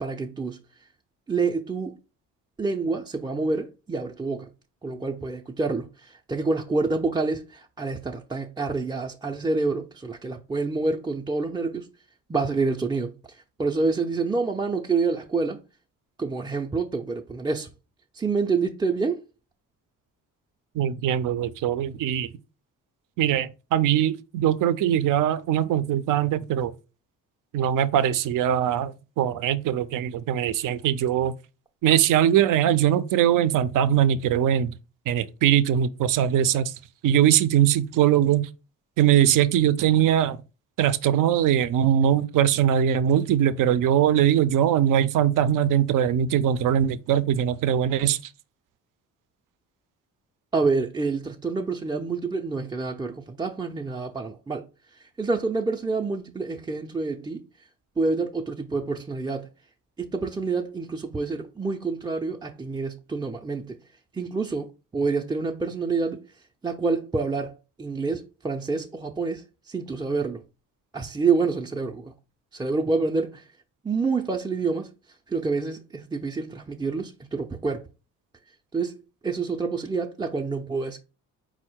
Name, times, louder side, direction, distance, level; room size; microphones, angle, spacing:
voice 1, 0.0-0.6 1.3-2.0 2.6-4.5 4.8-11.9 12.3-15.6 16.2-17.7 18.1-19.2 50.5-57.5 58.0-59.5 60.0-63.8 64.1-66.2 66.6-70.4 70.9-72.1 72.5-73.5 73.8-74.9 75.3-77.9 78.7-81.0, right 4 dB, 15° right, 0.4 m, -27 dB
voice 2, 20.8-22.3 23.2-26.7 27.5-31.3 31.8-34.7 35.1-36.7 37.0-38.5 39.0-40.4 40.8-48.2, right 10 dB, 65° right, 0.5 m, -21 dB
4.6 x 2.1 x 4.5 m
cardioid pair, 75°, 34 cm